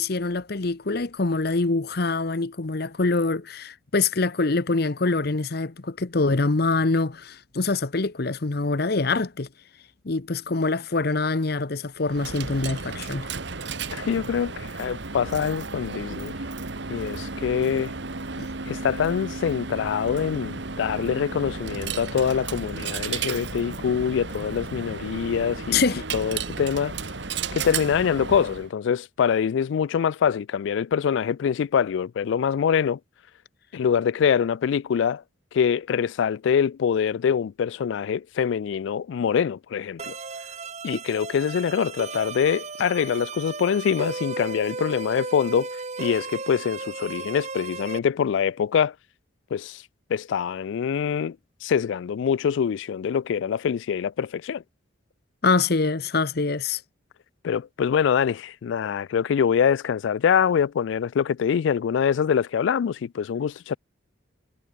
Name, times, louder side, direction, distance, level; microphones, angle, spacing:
voice 1, 0.0-9.5 10.0-13.3 18.4-18.5 25.7-26.0 55.4-56.8, left 3 dB, 55° left, 0.9 m, -25 dB
Coin (dropping), 12.0-28.7, right 4 dB, 60° right, 1.5 m, -33 dB
voice 2, 13.9-16.3 16.9-17.9 18.7-25.8 26.1-27.0 27.5-33.0 33.7-35.2 35.5-40.2 40.8-45.7 46.0-48.9 49.5-49.8 50.1-51.4 51.6-54.6 57.4-63.8, left 7 dB, 70° left, 0.3 m, -24 dB
sound 1, 40.0-48.0, right 4 dB, 35° right, 1.0 m, -35 dB
head